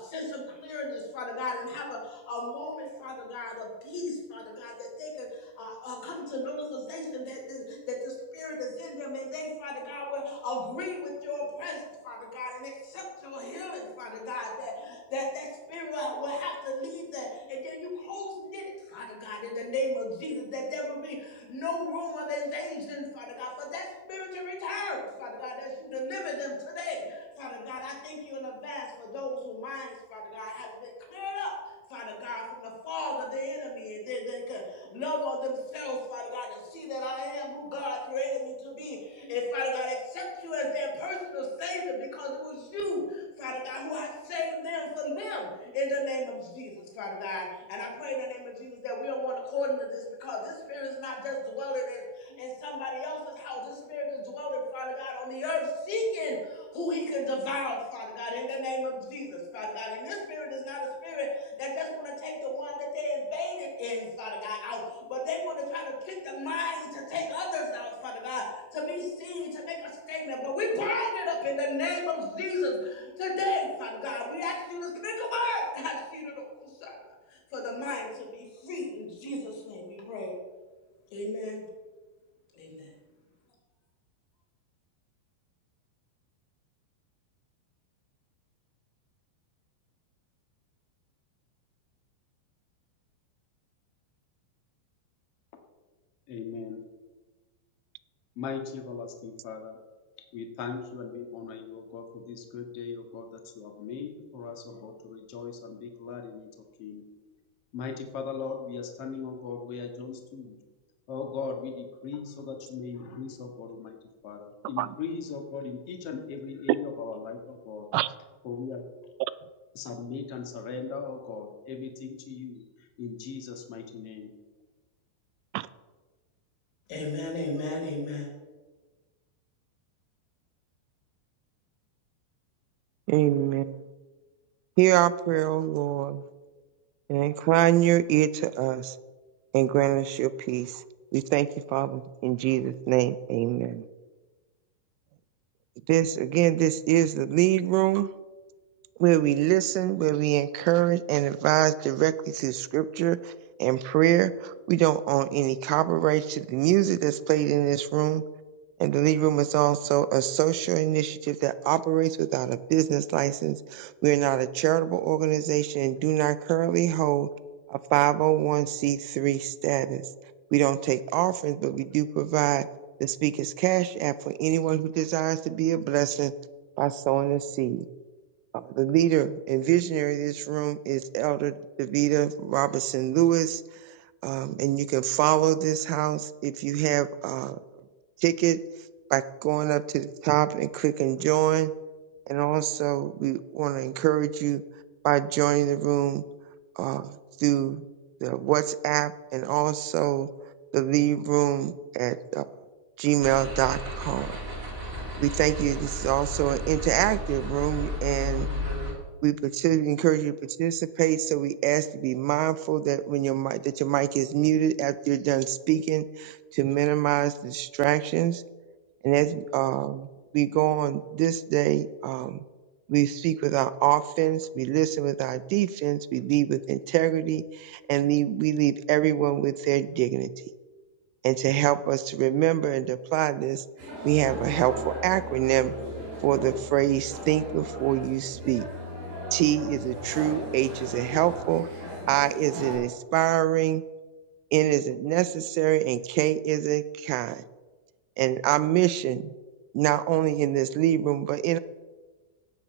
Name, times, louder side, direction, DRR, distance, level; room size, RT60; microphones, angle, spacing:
voice 1, 0.0-77.0 77.3-80.3 81.1-81.7 82.6-82.8 126.9-128.3, left 2 dB, 90° left, 0 dB, 6.4 m, -34 dB
voice 2, 96.3-96.8 98.3-99.8 100.3-106.5 106.8-107.0 107.7-110.6 111.1-114.0 114.2-117.9 118.4-118.8 119.7-124.3, left 6 dB, 65° left, 4 dB, 1.5 m, -38 dB
voice 3, 133.1-133.8 134.8-136.3 137.1-139.0 139.5-140.8 141.1-143.8 145.9-148.1 149.0-153.3 153.6-158.2 158.8-167.3 167.7-170.1 170.5-172.7 173.0-176.3 176.8-177.9 178.5-183.9 184.2-187.6 188.2-188.6 189.1-191.7 192.3-194.6 195.0-196.2 196.8-197.9 198.2-200.3 200.7-202.5 203.0-204.4 205.2-208.5 209.2-218.4 219.0-220.1 220.3-222.4 222.9-230.3 231.2-233.7 234.0-235.7 236.2-238.7 239.3-241.7 242.1-243.8 244.5-247.4 248.2-249.3 249.7-251.6, right 14 dB, 85° right, 17 dB, 3.1 m, -25 dB
sound 1, 203.2-208.9, left 1 dB, 25° right, 1.9 m, -33 dB
sound 2, 233.8-242.7, equal, 65° right, 8.5 m, -36 dB
17.0 x 8.2 x 7.2 m, 1.3 s
omnidirectional pair, 5.6 m